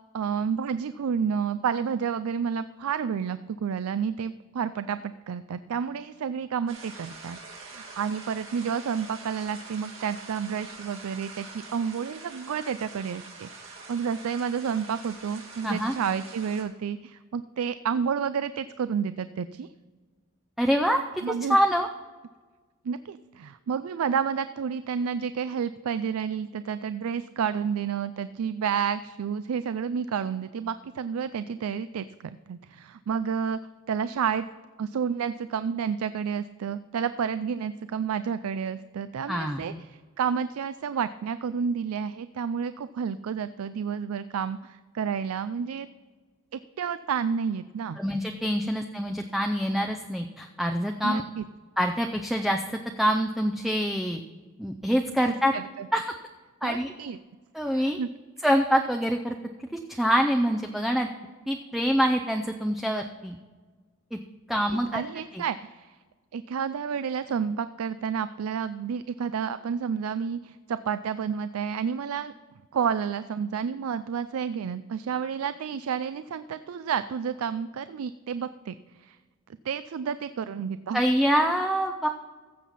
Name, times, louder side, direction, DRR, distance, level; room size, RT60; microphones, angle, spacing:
voice 1, 0.1-19.7 21.2-21.6 22.8-33.6 33.9-34.5 34.8-45.9 46.5-48.0 51.0-51.4 55.3-55.9 56.6-57.2 57.7-58.1 64.9-66.0 66.3-72.3 72.7-79.2 79.6-81.0, right 7 dB, 85° right, 13 dB, 0.4 m, -30 dB
sound 1, 6.7-16.6, right 3 dB, 65° right, 2.3 m, -45 dB
voice 2, 15.6-15.9 20.6-21.0 21.4-21.9 39.3-39.8 48.0-51.2 51.8-54.2 54.6-55.5 55.9-56.1 56.6-56.9 57.5-58.0 58.4-59.4 59.9-61.1 61.5-63.4 64.1-64.2 64.5-65.0 65.3-65.4 80.9-82.1, equal, ahead, 3 dB, 0.4 m, -25 dB
15.0 x 7.4 x 4.1 m, 1.4 s
head